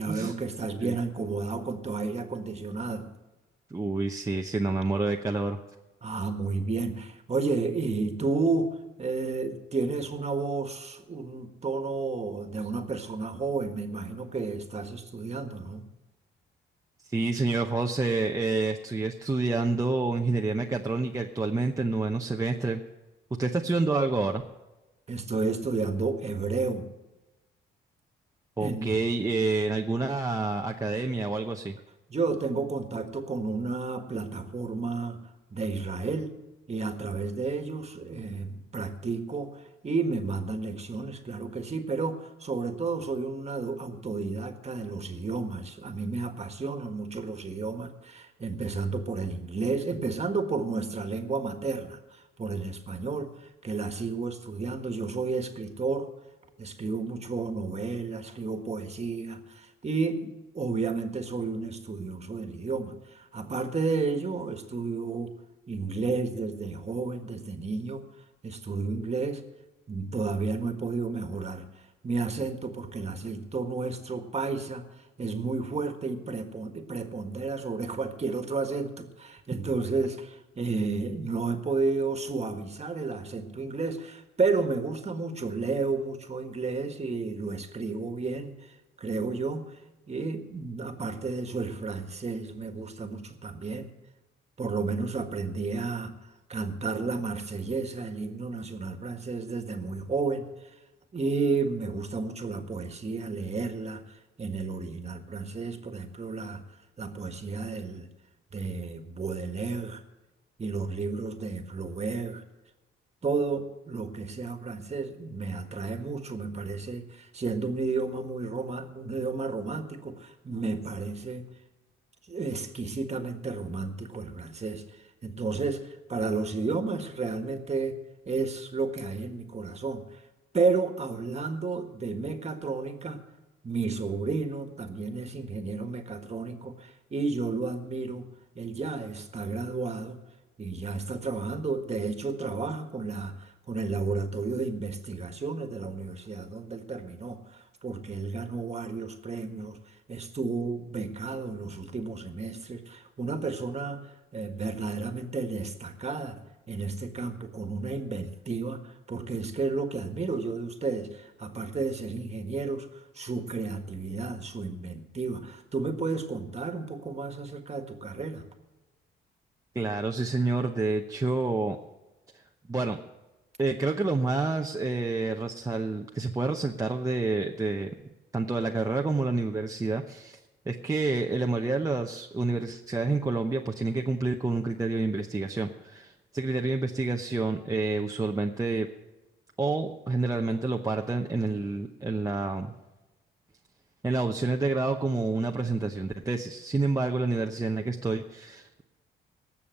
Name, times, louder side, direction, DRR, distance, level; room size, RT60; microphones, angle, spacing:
voice 1, 0.0-3.2 6.0-15.8 25.1-26.9 28.6-29.0 32.1-35.2 35.5-36.3 36.7-39.5 39.8-52.0 52.4-56.1 56.6-65.3 65.7-68.0 68.4-69.4 69.9-71.7 72.0-74.8 75.2-88.5 89.0-89.7 90.1-93.9 94.6-96.1 96.5-100.5 101.1-104.0 104.4-106.6 107.0-108.1 108.5-110.0 110.6-112.4 113.2-121.4 122.3-125.8 126.1-128.0 128.3-130.0 130.5-133.2 133.6-138.3 138.5-140.2 140.6-147.4 147.8-149.8 150.1-154.0 154.3-162.9 163.1-168.5, right 4 dB, 35° right, 7 dB, 1.6 m, -32 dB
voice 2, 3.7-5.6 17.1-22.8 23.4-24.4 28.6-31.8 169.7-171.8 172.7-173.0 173.6-177.9 178.3-180.4 180.7-188.9 189.6-192.7 194.0-198.8, right 3 dB, 15° right, 2 dB, 0.8 m, -28 dB
18.5 x 7.2 x 6.5 m, 1.1 s
cardioid pair, 90°, 20 cm